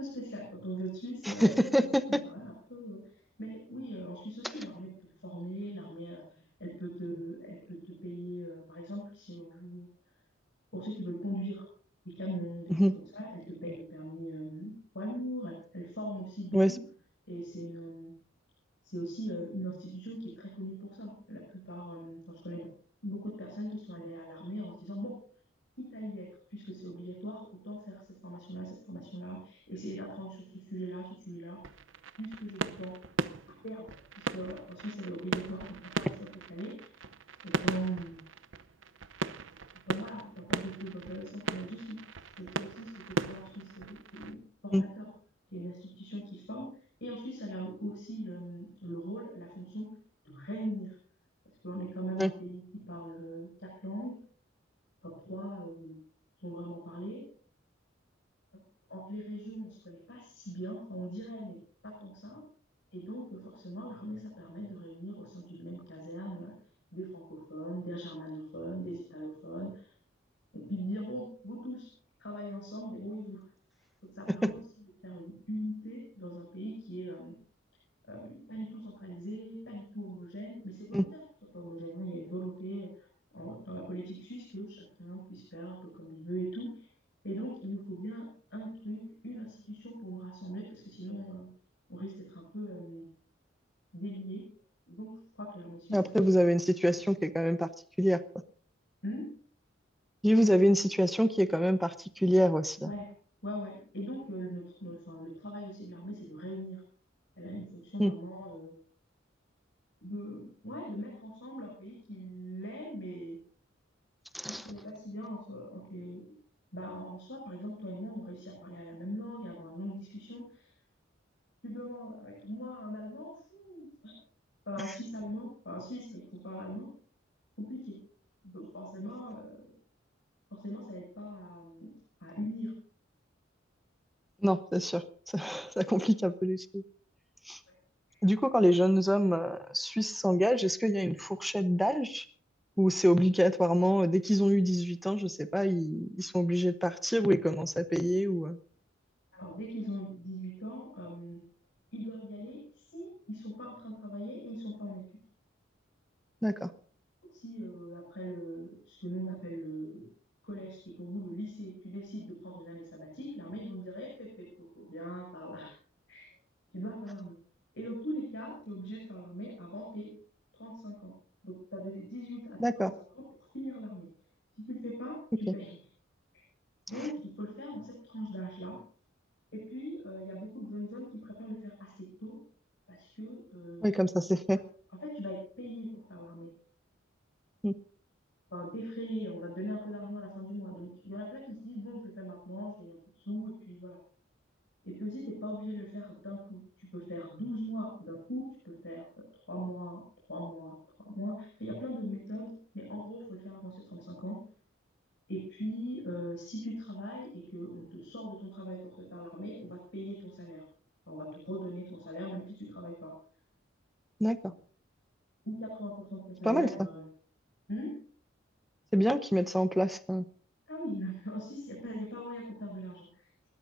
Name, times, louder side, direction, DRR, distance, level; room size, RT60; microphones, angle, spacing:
voice 1, 0.0-3.1 3.4-9.9 10.7-11.7 12.1-12.7 13.1-16.9 17.3-18.2 18.8-22.7 23.0-25.2 25.8-31.6 32.2-33.0 33.5-33.9 34.1-36.9 37.4-38.2 39.9-42.1 42.4-45.1 45.5-51.0 51.6-54.2 55.0-56.0 56.4-57.3 58.5-58.6 58.9-61.6 61.8-62.4 62.9-66.6 66.9-69.9 70.5-71.9 72.2-73.5 74.0-74.6 75.0-77.3 78.1-81.2 81.5-83.1 83.3-86.9 87.2-91.5 91.9-93.1 93.9-94.5 94.9-96.2 97.0-97.1 99.0-99.3 102.8-103.1 103.4-106.8 107.4-108.7 110.0-113.4 114.4-116.3 116.7-120.7 121.6-124.2 124.7-126.9 127.6-128.0 128.4-129.7 130.5-132.8 138.1-138.2 149.3-151.4 151.9-155.2 157.3-160.0 160.4-165.7 166.1-166.3 166.7-167.4 167.7-170.2 170.5-171.2 171.4-173.2 173.5-174.1 174.6-175.8 176.3-176.4 176.9-178.8 179.5-182.4 182.9-183.9 184.5-184.6 184.9-186.5 188.5-194.0 194.8-204.4 205.3-210.6 211.1-213.1 215.4-217.0 217.7-218.0 220.7-223.5, equal, 65° left, -1 dB, 7.1 m, -41 dB
voice 2, 1.3-2.2 12.7-12.9 16.5-16.7 44.7-44.8 52.2-52.3 74.3-74.4 80.9-81.0 95.9-97.7 98.0-98.2 100.2-102.9 108.0-108.1 114.3-114.6 134.4-135.0 135.3-136.8 137.5-137.6 138.2-142.2 142.8-148.6 156.4-156.7 172.6-172.9 183.8-184.6 187.6-187.7 214.2-214.5 216.4-216.7 218.9-220.2, equal, ahead, 10 dB, 0.9 m, -26 dB
sound 1, 31.6-44.3, right 4 dB, 75° right, 0.8 m, -38 dB
29.5 x 13.5 x 2.7 m, 0.43 s
head